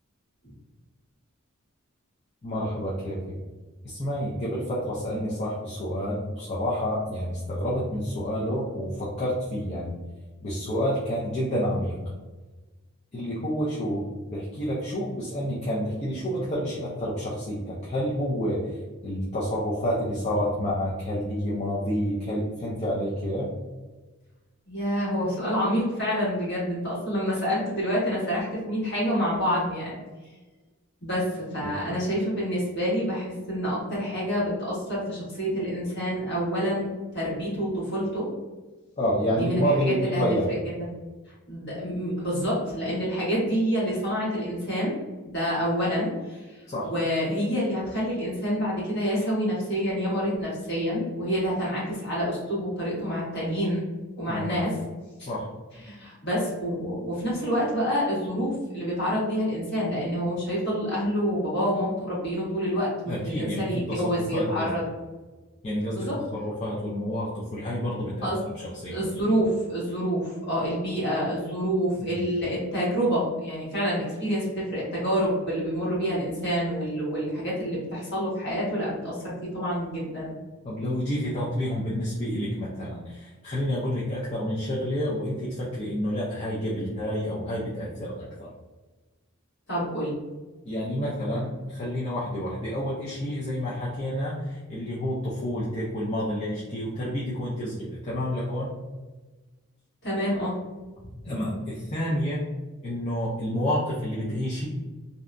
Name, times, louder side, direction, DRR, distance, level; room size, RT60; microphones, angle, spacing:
voice 1, 2.4-3.3 3.8-10.0 10.4-12.0 13.1-18.8 19.0-23.5 39.0-40.5 46.7-46.9 54.3-54.6 55.2-55.5 63.1-64.8 65.6-68.3 68.5-68.9 72.0-72.3 80.6-88.5 90.7-98.7 101.2-102.4 102.8-104.7, equal, 30° left, -7 dB, 0.4 m, -29 dB
voice 2, 24.7-30.0 31.0-38.3 39.3-40.9 41.5-53.8 54.2-54.8 55.2-55.3 55.8-64.8 65.9-66.1 68.2-68.4 68.9-80.4 89.7-90.2 100.0-100.5, equal, 50° left, -8 dB, 1.4 m, -27 dB
2.7 x 2.1 x 2.4 m, 1.2 s
head